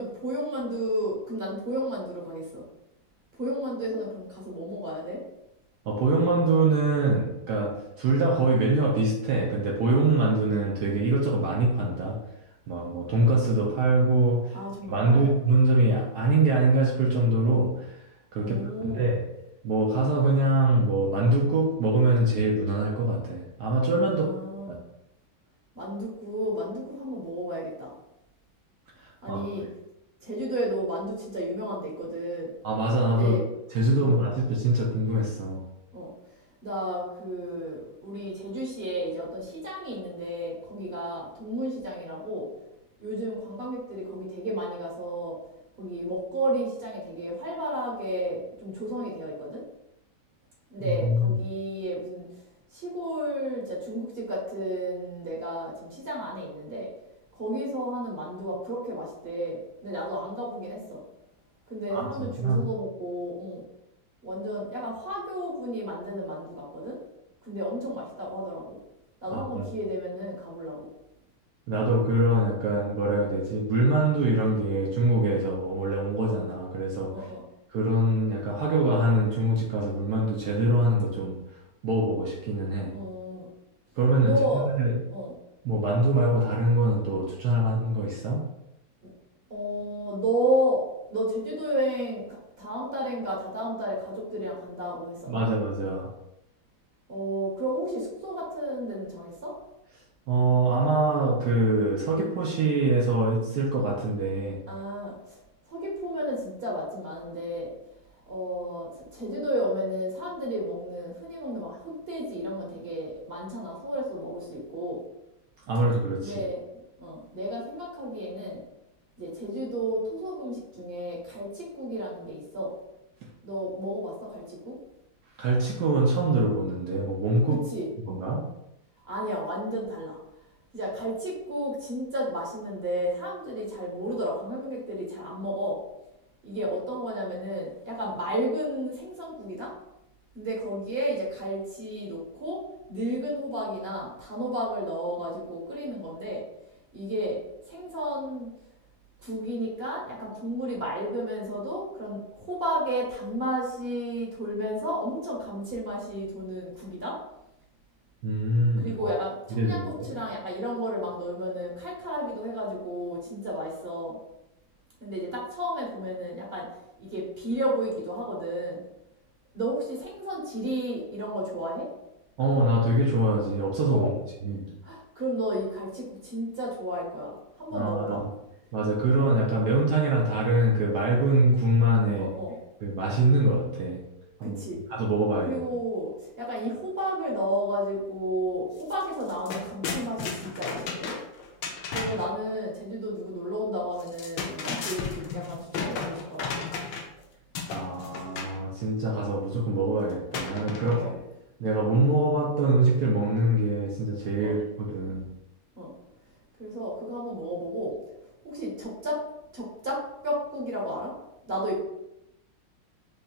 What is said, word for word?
보형만두. 그럼 난 보형만두로 가겠어. 보형만두에서는 그럼 가서 뭐 먹어야 돼? 어, 보육만두는 그러니까 둘 다 거의 메뉴가 비슷해. 근데 보육만두는 되게 이것저것 많이 판다. 막 뭐 돈가스도 팔고 아 정말? 만두 분점이 아닌 게 아닌가 싶을 정도로 그렇게 오. 파는데 뭐 가서 그냥 뭐 만둣국 먹으면 제일 무난할 것 같아. 아마 쫄면도 팔 거야. 아 만둣국. 만둣국 한번 먹어봐야겠다. 어, 아니 제주도에도 만두 진짜 유명한 데 있거든. 아 맞아 나도 근데 제주도 맛집도 진짜 궁금했어. 어, 나 그 우리 제주시에 이제 어떤 시장이 있는데 거기가 동문시장이라고 요즘 관광객들이 거기 되게 많이 가서 거기 먹거리 시장이 되게 활발하게 좀 조성이 되어 있거든. 근데 음. 거기에 무슨 시골 진짜 중국집 같은 데가 지금 시장 안에 있는데 거기서 하는 만두가 그렇게 맛있대. 근데 나도 안 가보긴 했어. 근데 아 사람들 줄 서서 진짜? 먹고 어, 완전 약간 화교분이 만드는 만두 같거든? 근데 엄청 맛있다고 하더라고. 나도 아 한번 기회 되면은 가보려고. 나도 그런 약간 뭐라 해야 되지? 물만두 이런 게 중국에서 원래 온 거잖아. 그래서 어, 어. 그런 약간 화교가 하는 중국집 가서 물만두 제대로 하는 거 좀 먹어보고 싶기는 해. 어, 그러면은 너, 제주도에 어, 뭐 만두 말고 다른 거는 또 추천할 만한 거 있어? 어, 너, 너 제주도 여행 가- 다음 달인가 다다음 달에 가족들이랑 간다고 맞아, 했었나? 맞아. 어, 그럼 혹시 숙소 같은 데는 정했어? 어, 아마 그 서귀포시에서 있을 것 같은데, 아, 서귀포면은 진짜 맛집 많은데, 어, 제주도에 오면은 사람들이 먹는, 흔히 먹는 막 흑돼지 이런 건 되게 많잖아. 서울에서 먹을 수 있고. 아무래도 그렇지. 근데, 어, 내가 생각하기에는 이제 제주도 토속 음식 중에 갈치국이라는 게 있어. 너 먹어봤어, 갈치국? 갈치국은 처음 들어보는데, 뭐 몸국 그치? 건가? 아니야, 완전 달라. 진짜 갈치국 진짜 맛있는데 사람들이 잘 모르더라. 관광객들이 잘 안 먹어. 이게 어떤 거냐면은 약간 맑은 생선국이다? 근데 거기에 이제 갈치 넣고 늙은 호박이나 단호박을 넣어가지고 끓이는 건데 이게 생선국이니까 약간 국물이 맑으면서도 그런 호박의 단맛이 돌면서 엄청 감칠맛이 도는 국이다? 음, 그리고 어, 약간 기대되는데? 청양고추랑 약간 이런 거를 막 넣으면은 칼칼하기도 해가지고 진짜 맛있어. 근데 이제 딱 처음에 보면은 약간 이게 비려 보이기도 하거든. 너 혹시 생선 지리 이런 거 좋아해? 어, 나 되게 좋아하지. 없어서 어. 그렇지. 그럼 너 이 갈치국 진짜 좋아할 거야. 한번 아, 먹어봐. 맞아. 그런 약간 매운탕이랑 다른 그 맑은 어, 국만의 어. 그 맛이 있는 것 같아. 한번 그치. 가서 먹어봐야겠다. 그리고 약간 이 호박을 넣어가지고 호박에서 나오는 감칠맛이 진짜 맛있대. 그래서 나는 제주도 누구 놀러 온다고 하면은 그 약간 추천해주고 싶어. 아, 진짜 가서 무조건 먹어봐야겠다. 나는 그렇게 어, 내가 못 먹어봤던 음식들 먹는 게 진짜 제일 어, 좋거든. 어. 그래서 그거 한번 먹어보고 혹시 접작 접작뼈국이라고 알아? 나도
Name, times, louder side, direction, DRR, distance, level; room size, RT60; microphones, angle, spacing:
voice 1, 0.0-2.6 3.4-5.2 14.5-15.3 18.4-19.1 24.1-24.8 25.7-27.9 29.2-29.7 30.2-32.5 33.1-33.4 34.0-34.2 35.9-36.1 36.6-42.5 43.0-45.4 45.8-49.6 50.7-52.3 52.7-56.9 57.3-61.0 61.7-63.6 64.2-67.0 67.5-68.8 69.2-70.9 77.1-77.4 82.9-83.5 84.2-84.8 85.1-85.4 89.0-89.1 89.5-95.4 97.1-99.6 104.7-105.4 105.7-107.7 108.3-115.0 116.2-116.7 117.0-118.6 119.2-122.7 123.4-124.7 127.7-127.9 129.1-130.2 130.7-135.8 136.4-139.7 140.3-146.4 146.9-147.4 147.7-148.5 149.2-157.2 158.8-164.2 165.0-166.7 167.0-168.8 169.5-171.9 173.9-174.1 174.8-178.2 182.2-182.6 184.4-184.8 185.4-186.1 186.4-191.2 191.9-196.7 200.8-201.1 204.4-204.6 205.7-205.9 206.6-207.9 208.4-209.2 209.5-211.1 211.5-211.8, equal, 35° right, -3 dB, 1.2 m, -32 dB
voice 2, 5.9-12.2 12.7-14.6 14.9-18.0 18.3-19.2 19.6-24.3 24.7-24.8 29.3-29.5 32.6-33.4 33.7-35.6 50.8-51.4 61.9-62.6 69.3-69.7 71.7-77.3 77.7-81.4 81.8-83.0 84.0-85.0 85.6-88.5 95.3-96.1 100.3-104.6 115.7-116.5 125.4-127.7 128.1-128.5 158.2-159.1 159.5-160.1 172.4-174.1 174.4-174.7 177.7-178.3 178.7-182.3 182.8-184.0 184.4-184.6 184.9-185.7 192.0-192.1 197.7-201.0 201.6-205.3, right 2 dB, 70° right, -2 dB, 1.0 m, -24 dB
sound 1, 188.8-188.9 189.2-192.3 194.0-197.2 197.5-198.6 200.3-201.2, left 5 dB, 75° left, 1.3 m, -34 dB
6.5 x 2.8 x 2.3 m, 0.86 s
omnidirectional pair, 2.2 m